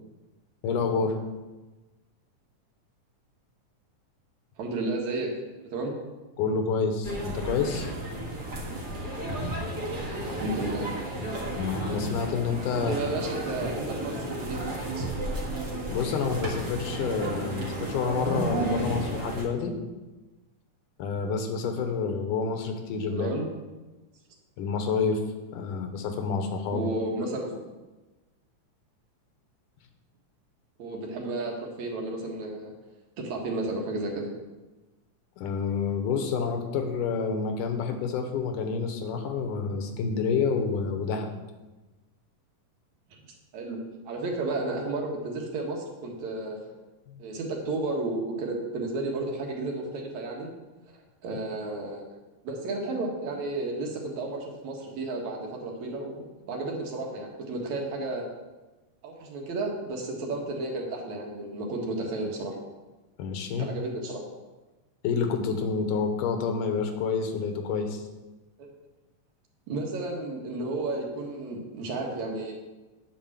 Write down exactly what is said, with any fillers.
ايه الاخبار؟ الحمد لله. ازيك؟ تمام. كله كويس، انت كويس؟ الحمد لله. انا سمعت ان انت. ايه يا باشا، انت عندك بقى سفر كتير بره مصر؟ بص، انا ما بسافرش ما بسافرش ولا مره بره مصر لحد دلوقتي. آه، بس بسافر جوه مصر كتير، اللي هو بجد؟ المصايف. آه، بسافر مع صحابي. ومثلا خ- وبتحب بقى تروح فين، ولا مثلا آه، تطلع فين مثلا او حاجه زي كده؟ آه، بص، انا اكتر آه، مكان بحب اسافره مكانين الصراحه، آه، اسكندريه و- ودهب. حلو. على فكره بقى، انا اخر مره كنت نزلت فيها مصر كنت آه، ستة اكتوبر، و- وكانت بالنسبه لي برضو حاجه جديده مختلفه يعني. آه، بس كانت حلوه يعني، لسه كنت اول مره اشوف مصر فيها بعد فتره طويله، و- وعجبتني بصراحه يعني. كنت متخيل حاجه اوحش من كده، بس اتصدمت ان هي كانت احلى يعني من ما كنت متخيل بصراحه. ماشي. عجبتني بصراحه. ايه اللي كنت متوقعه؟ طب ما يبقاش كويس ولقيته كويس؟ مثلا ان هو يكون مش عارف يعني،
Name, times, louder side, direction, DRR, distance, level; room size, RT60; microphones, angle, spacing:
voice 1, 0.6-1.2 6.4-7.9 11.6-13.0 15.9-19.8 21.0-23.3 24.6-25.2 25.5-26.9 35.4-41.3 47.1-47.2 63.2-63.7 65.0-68.0, left 5 dB, 80° left, 5 dB, 2.5 m, -28 dB
voice 2, 4.6-5.3 5.6-5.9 10.4-11.1 12.8-14.6 15.0-15.1 23.1-23.4 26.7-27.6 30.8-32.7 33.2-34.3 43.5-43.8 44.0-46.6 47.2-50.5 50.9-52.0 52.4-58.3 59.0-62.6 63.6-64.3 68.6-68.7 69.7-72.5, right 2 dB, 65° right, 0 dB, 2.8 m, -32 dB
sound 1, 7.0-19.4, right 1 dB, 40° right, 1.7 m, -32 dB
9.1 x 5.3 x 7.3 m, 1.2 s
omnidirectional pair, 3.7 m